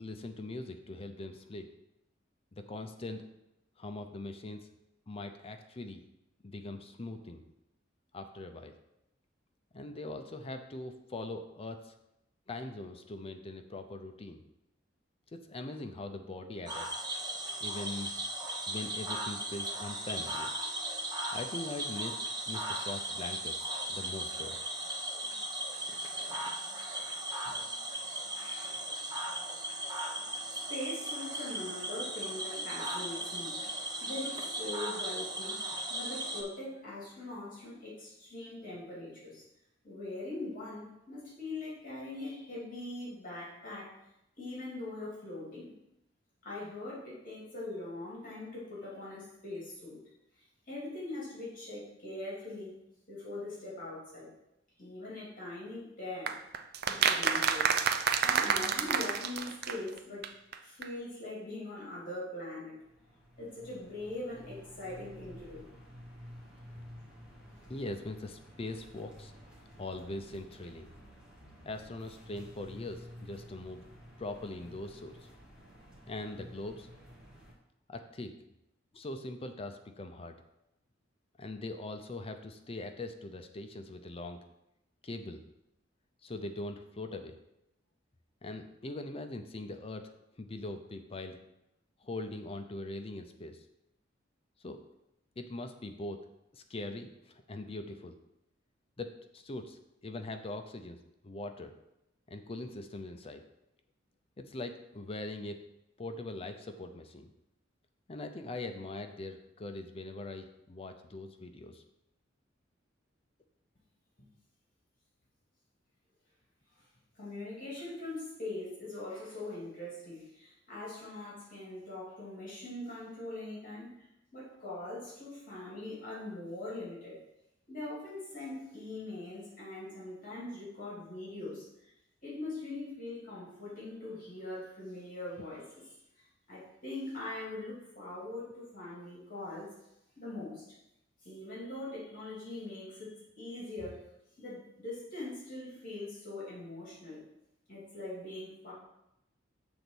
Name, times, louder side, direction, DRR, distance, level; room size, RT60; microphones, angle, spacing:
voice 1, 0.0-1.7 2.5-3.2 3.8-4.7 5.1-6.0 6.4-7.4 8.1-8.7 9.7-11.9 12.5-14.4 15.3-17.0 17.6-18.1 18.7-20.5 21.3-22.2 22.5-24.6 67.7-69.3 69.8-70.9 71.6-73.9 74.2-75.3 76.1-76.9 77.9-78.3 78.9-80.4 81.4-84.4 85.0-85.4 86.2-87.4 88.4-90.1 90.4-91.4 92.0-93.6 94.6-94.8 95.4-96.2 96.5-98.2 99.0-101.0 101.2-101.7 102.3-103.4 104.4-105.7 106.0-107.3 108.1-111.8, left 2 dB, 30° left, 6 dB, 0.6 m, -41 dB
Cricket / Frog, 16.7-36.4, right 1 dB, 20° right, 1.1 m, -37 dB
voice 2, 28.3-28.7 29.3-29.4 30.7-35.5 35.9-39.4 39.8-43.9 44.4-45.7 46.4-50.0 50.4-52.7 53.1-54.3 54.8-56.4 56.9-57.7 58.2-60.3 60.6-62.7 63.4-65.7 116.7-116.8 117.1-127.2 127.7-131.9 132.2-135.6 136.2-139.7 140.2-140.6 141.2-144.0 144.4-147.2 147.7-148.7, left 2 dB, 45° left, -6 dB, 2.9 m, -42 dB
sound 1, 56.3-60.0 60.2-60.3 60.5-60.6 60.8-60.9, right 7 dB, 55° right, 0.5 m, -29 dB
sound 2, 62.7-77.5, equal, 5° right, 1.8 m, -52 dB
7.0 x 4.0 x 6.1 m, 0.85 s
head